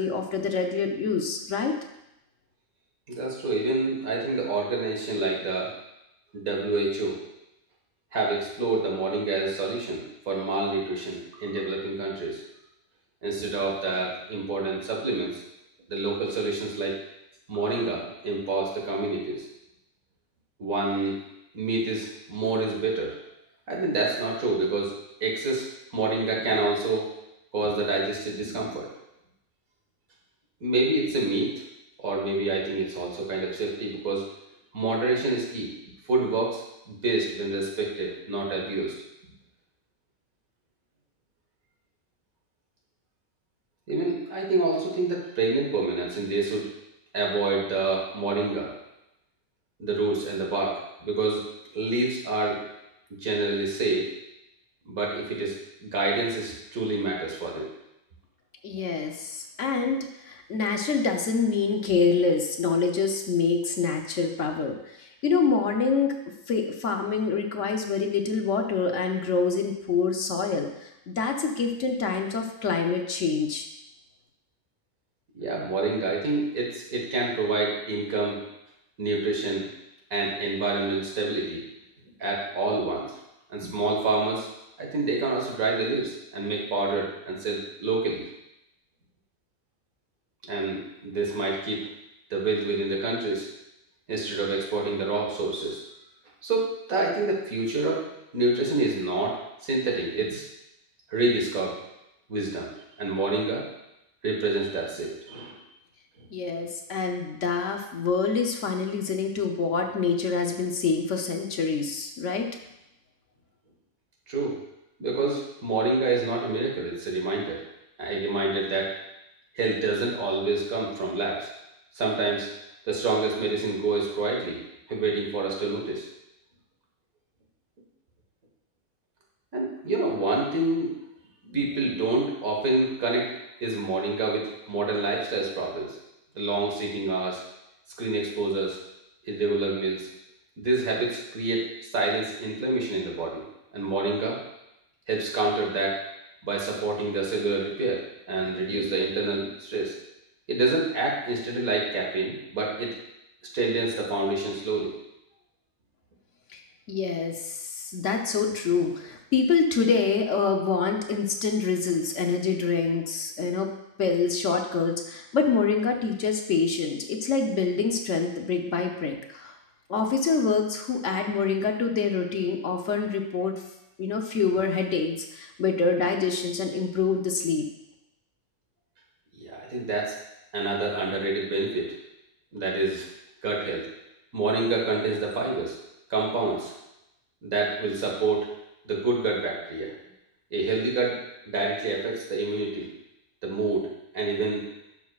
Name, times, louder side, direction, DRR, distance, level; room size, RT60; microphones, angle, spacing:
voice 1, 0.0-1.8 58.6-73.7 106.3-112.5 156.5-156.6 156.9-163.7 164.0-169.5 169.9-173.6 174.0-177.6, left 5 dB, 65° left, 4 dB, 1.1 m, -26 dB
voice 2, 3.1-5.7 6.3-7.2 8.1-12.4 13.2-15.4 15.9-17.0 17.5-19.5 20.6-21.2 21.5-23.1 23.7-27.1 27.5-28.9 30.6-31.5 32.0-34.3 34.7-35.7 36.1-39.0 43.9-46.7 47.1-48.7 49.8-51.4 51.7-52.6 53.1-54.1 54.9-57.7 75.3-78.4 79.0-79.7 80.1-81.6 82.2-83.1 83.5-84.5 84.8-88.2 90.5-91.9 92.3-93.5 94.1-95.8 96.4-100.4 101.1-101.8 102.3-102.7 103.0-103.7 104.2-105.6 114.3-114.6 115.0-117.6 118.0-118.9 119.5-121.5 121.9-122.5 122.9-124.6 124.9-126.1 129.5-130.9 131.4-133.3 133.6-136.0 136.4-137.4 138.0-138.8 139.3-140.1 140.6-141.7 141.9-143.4 143.7-144.4 145.1-146.0 146.4-148.0 148.3-150.0 150.5-152.9 153.5-154.9 179.4-180.1 180.5-181.9 182.5-183.1 183.4-183.9 184.3-185.8 186.1-186.7 187.4-188.5 188.8-189.9 190.5-192.9 193.4-194.7, right 3 dB, 80° right, -2 dB, 2.0 m, -27 dB
11.5 x 6.0 x 2.4 m, 0.85 s
omnidirectional pair, 1.4 m